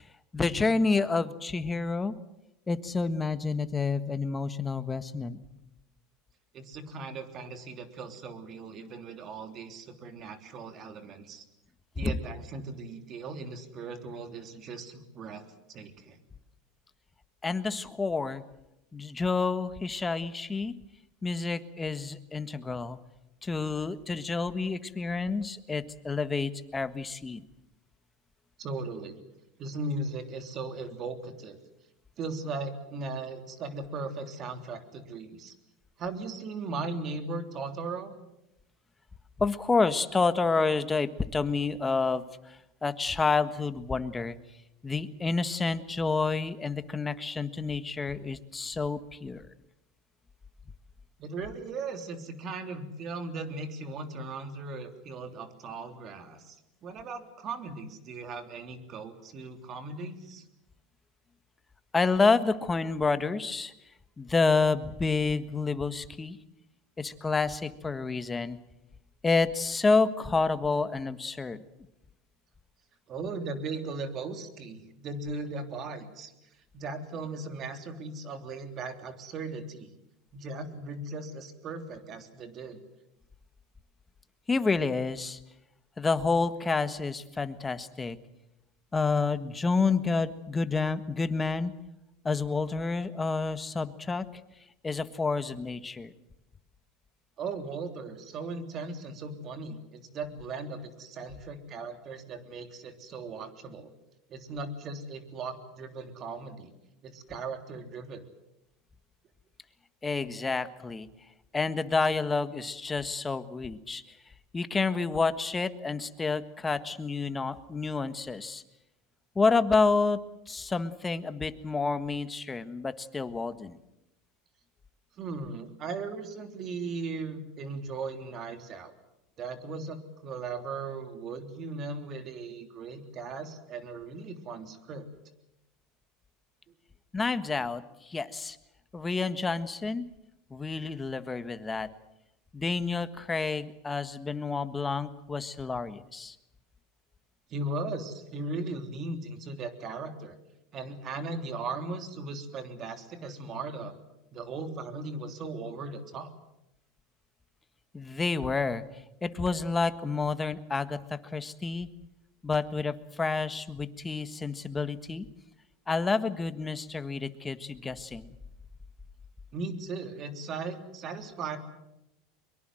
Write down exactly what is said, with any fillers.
The journey of Chihiro, it's so imaginative and emotional resonant. It's the kind of fantasy that feels so real, even with all these supernatural elements. The attention to the detail in the spirit world is just breathtaking. And the score, Joe Hisaishi, music is integral to, to the Dolby experience. It elevates every scene. Totally. This music is so evocative. Feels like nah, it's like the perfect soundtrack to dreams. Have you seen My Neighbor Totoro? Of course, Totoro is the epitome of a childhood wonder. The innocent joy and the connection to nature is so pure. It really is. It's the kind of film that makes you want to run through a field of tall grass. What about comedies? Do you have any go-to comedies? I love the Coen brothers, the Big Lebowski. It's a classic for a reason. It's so quotable and absurd. Oh, The Big Lebowski, The Dude Abides. That film is a masterpiece of laid-back absurdity. Jeff Bridges is perfect as the dude. He really is. The whole cast is fantastic. Uh, John Good- Goodam- Goodman as Walter uh, Sobchak is a force of nature. Oh, Walter, so intense and so funny. It's that blend of eccentric characters that makes it so watchable. It's not just a plot-driven comedy, it's character-driven. Exactly. And the dialogue is just so rich. You can rewatch it and still catch new nu- nuances. What about something a bit more mainstream but still Walden? Hmm, I recently enjoyed Knives Out. That was a clever wood unum with a great cast and a really fun script. Knives Out, yes. Rian Johnson really delivered with that. Daniel Craig as Benoit Blanc was hilarious. He was. He really leaned into that character. And Anna de Armas was fantastic as Marta. The whole family was so over the top. They were. It was like a modern Agatha Christie, but with a fresh, witty sensibility. I love a good mystery that keeps you guessing. Me too. It's sati- satisfying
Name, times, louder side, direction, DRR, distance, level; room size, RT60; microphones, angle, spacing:
voice 1, 0.3-2.1 2.7-5.4 12.0-12.1 17.4-18.4 18.9-20.7 21.2-23.0 23.4-27.4 39.4-44.4 44.8-49.5 61.9-63.7 64.2-66.4 67.0-68.6 69.2-71.6 84.5-85.4 86.0-88.2 88.9-91.7 92.2-94.3 94.8-96.1 110.0-111.1 111.5-114.0 114.5-118.6 119.3-120.2 120.5-123.8 137.1-138.6 138.9-140.0 140.5-141.9 142.5-146.3 157.9-158.8 159.2-161.9 162.4-165.3 165.9-168.3, left 4 dB, 15° left, 12 dB, 1.5 m, -29 dB
voice 2, 6.5-11.4 11.9-15.4 15.7-16.2 28.6-29.2 29.6-31.6 32.2-35.5 36.0-38.1 51.2-56.6 56.8-60.4 73.1-76.3 76.7-79.9 80.3-82.8 97.4-103.9 104.3-106.7 107.0-108.2 125.2-128.9 129.4-135.1 147.5-150.4 150.7-153.9 154.3-156.3 169.5-171.6, right 3 dB, 40° right, 7 dB, 3.3 m, -38 dB
23.0 x 23.0 x 7.8 m, 0.88 s
supercardioid pair, 120°, 0 cm